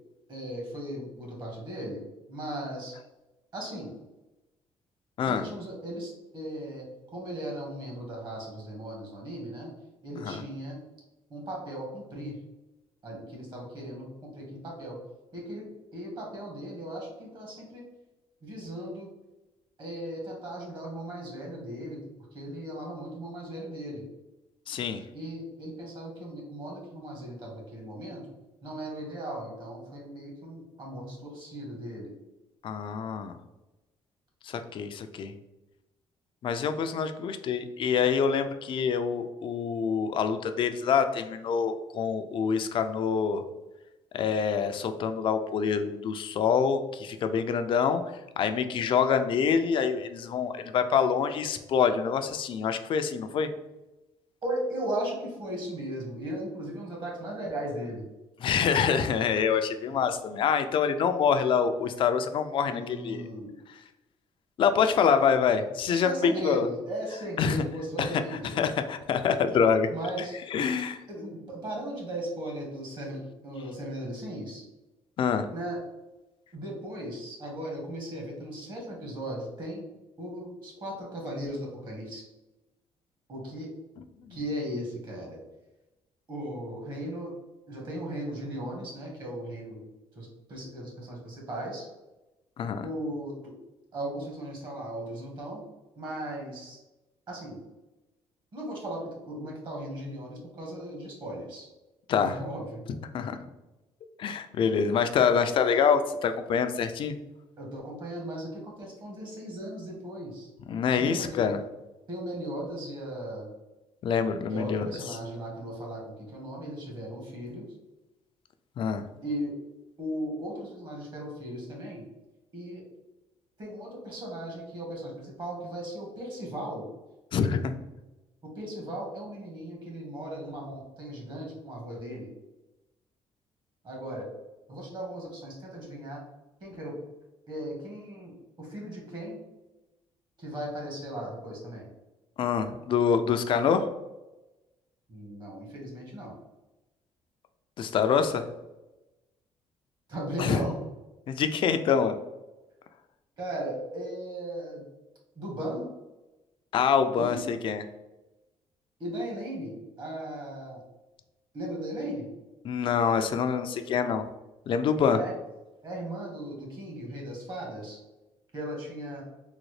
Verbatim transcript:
é, foi o da parte dele, mas, assim, ele Ah, tinha, os- eles, é, como ele era um membro da raça dos demônios no anime, né? Ele ah, tinha um papel a cumprir, ali, que ele estava querendo cumprir aquele papel. E, aquele, e o papel dele, eu acho que ele está sempre visando é, tentar ajudar o irmão mais velho dele, porque ele amava muito o irmão mais velho dele. sim. E ele pensava que o, o modo que o irmão mais velho estava naquele momento não era o ideal, então foi meio que um amor distorcido dele. Ah, saquei, saquei. Mas é um personagem que eu gostei. E aí eu lembro que o, o, a luta deles lá terminou com o Escanor é, soltando lá o poder do sol, que fica bem grandão. Aí meio que joga nele, aí eles vão, ele vai pra longe e explode. Um negócio assim. Eu acho que foi assim, não foi? Olha, eu acho que foi isso mesmo. E é, inclusive, um dos ataques mais legais dele. Eu achei bem massa também. Ah, então ele não morre lá, o o Starosta não morre naquele. Hum. Lá pode falar, vai, vai. Você já É meio que falou. segredo, é segredo, você vai repetir. Droga. Mas, eh, parando de dar spoiler do Seven, do Seven Deadly Sins, Ah, né? Depois, agora eu comecei a ver, tá no sétimo episódio, tem os Quatro Cavaleiros do Apocalipse. O que, que é esse, cara? O reino, já tem o reino de Leones, né? Que é o reino dos, princi- dos personagens principais. aham. O, alguns personagens estão lá, outros não estão. Mas, assim, não vou te falar como como é que tá o reino de Leones por causa de spoilers, né? Tá. Óbvio. Beleza. Mas tá, mas tá legal? Você tá acompanhando certinho? Eu tô acompanhando, mas o que acontece com dezesseis anos depois? Não é isso, Lembra? cara? Tem o Meliodas e a, Lembro do e a outra Meliodas. personagem lá que eu não vou falar com quem que é o nome, eles tiveram filhos. Ah, E o, outros personagens tiveram filhos também. E tem um outro personagem que é o personagem principal, que vai ser o Percival. O Percival é um menininho que ele mora numa montanha gigante com a avó dele. Agora, eu vou te dar algumas opções. Tenta adivinhar quem que era o, é, quem, o filho de quem que vai aparecer lá depois também. ah. Do, do Escanor? Não, infelizmente não. Do Starosta? Também não. De quem então? Cara, é... do Ban Ah, o Ban, e, sei quem é. e da Elaine. A... Lembra da Elaine? Não, essa eu não, não sei quem é, não. Lembro do Ban. Ela é, é a irmã do, do King, o Rei das Fadas, que ela tinha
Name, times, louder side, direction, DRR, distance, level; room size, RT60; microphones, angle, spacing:
voice 1, 0.3-2.0 2.3-2.9 3.5-3.9 5.3-9.7 10.0-10.8 11.3-12.4 13.0-15.0 15.3-17.8 18.4-19.1 19.8-22.0 22.3-24.0 25.1-28.2 28.6-32.1 54.4-58.1 62.6-63.5 65.9-68.6 69.9-70.6 71.1-74.6 75.5-75.8 76.5-79.8 80.2-82.2 83.3-83.7 84.3-85.4 86.3-87.3 87.7-89.8 90.1-91.9 92.8-93.5 93.9-95.6 96.0-96.8 97.3-97.6 98.5-101.7 102.2-102.8 107.6-110.5 110.9-111.5 112.1-113.5 114.5-117.7 119.2-119.6 120.0-122.0 122.5-122.8 123.6-126.8 128.4-132.3 133.8-134.3 134.7-136.2 136.6-136.9 137.5-139.4 140.4-141.9 145.1-146.3 150.1-150.8 153.4-154.8 155.3-155.9 157.2-157.4 159.0-160.8 161.5-162.3 165.0-165.3 165.8-168.0 168.5-169.2, right 1 dB, 45° right, -1 dB, 1.4 m, -37 dB
voice 2, 24.7-25.0 32.6-33.3 34.4-35.3 36.4-43.4 44.1-48.0 48.4-53.5 58.4-63.2 64.6-66.1 66.4-66.7 67.4-67.6 68.6-69.9 70.5-70.9 75.2-75.5 84.2-84.4 92.6-92.9 102.1-102.4 103.1-103.5 104.2-107.1 110.7-111.6 114.0-115.2 118.8-119.0 127.3-127.7 142.4-143.9 147.8-148.4 150.4-150.6 151.3-152.2 156.7-157.8 162.6-164.3 164.7-165.2, left 6 dB, 55° left, 8 dB, 0.3 m, -26 dB
3.9 x 2.1 x 3.1 m, 1.0 s
cardioid pair, 95°, 11 cm